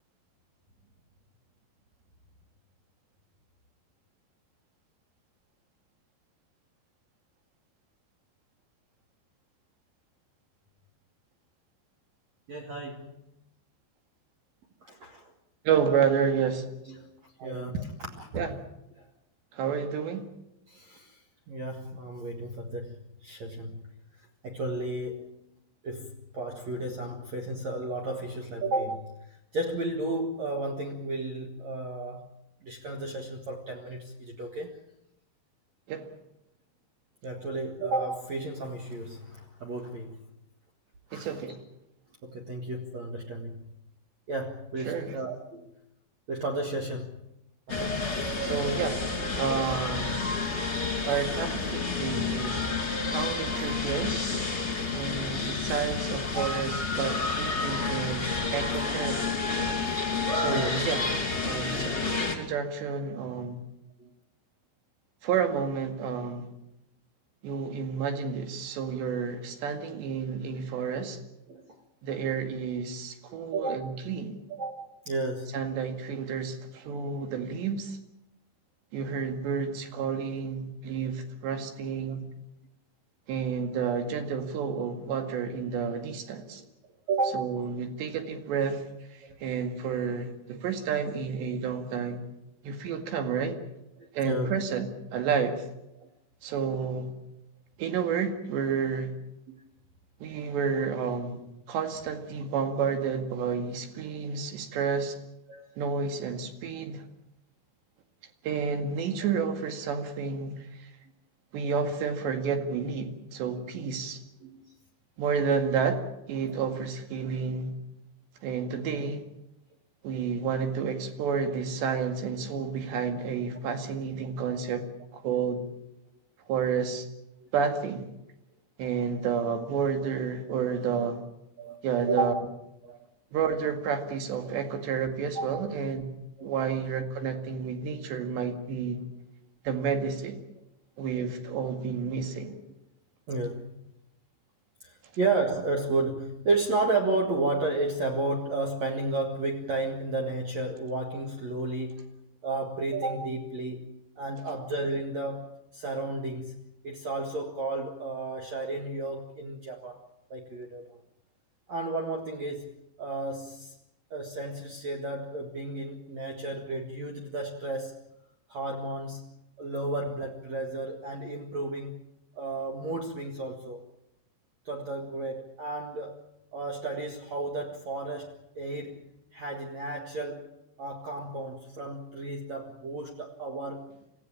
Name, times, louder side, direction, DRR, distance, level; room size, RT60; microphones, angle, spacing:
voice 1, 12.5-13.2 14.8-15.3 16.9-17.1 17.4-18.3 19.0-19.1 20.7-21.2 21.5-23.9 24.4-25.3 25.8-32.3 32.6-34.8 37.2-40.2 41.1-41.4 42.2-43.7 44.3-45.7 46.3-47.2 47.7-48.0 54.5-54.7 56.3-56.5 57.2-57.7 60.5-60.8 63.1-63.2 64.0-64.1 71.5-71.7 73.5-73.8 74.5-75.6 82.0-82.2 86.6-86.7 87.1-87.6 89.2-89.4 94.0-94.6 96.0-96.1 99.5-99.6 105.5-105.8 113.6-113.7 114.4-114.6 116.5-116.6 131.6-131.8 132.1-132.3 132.8-133.0 135.3-135.6 136.4-136.6 138.9-139.0 143.3-143.8 144.8-152.2 152.4-153.9 154.2-160.0 160.3-161.0 161.7-163.7 164.1-167.9 168.5-172.0 172.4-173.8 174.7-176.2 176.5-179.0 179.3-180.5 180.8-183.9, right 2 dB, 50° right, 4 dB, 2.3 m, -33 dB
voice 2, 15.7-16.7 17.4-17.7 18.3-18.6 19.5-20.3 35.9-36.1 41.1-41.6 44.9-45.1 48.4-49.1 49.4-50.2 51.1-52.7 53.0-54.3 54.9-59.2 60.3-61.1 61.4-63.7 65.2-66.5 67.4-71.2 72.0-74.4 75.5-78.0 78.9-82.3 83.3-86.6 87.3-88.8 89.1-92.3 92.6-93.6 94.1-95.6 96.4-97.1 97.8-99.1 100.2-101.4 101.7-105.2 105.8-107.0 108.4-110.6 111.5-114.2 115.2-116.0 116.3-117.8 118.4-119.2 120.0-124.9 125.1-125.6 126.5-127.1 127.5-128.1 128.8-131.2 131.8-132.4 133.3-136.1 136.4-139.0 139.7-140.4 141.0-142.6, right 6 dB, 70° right, 6 dB, 4.2 m, -30 dB
sound 1, 47.7-62.4, left 3 dB, 20° left, 2.3 m, -30 dB
26.0 x 17.0 x 8.7 m, 0.84 s
omnidirectional pair, 5.3 m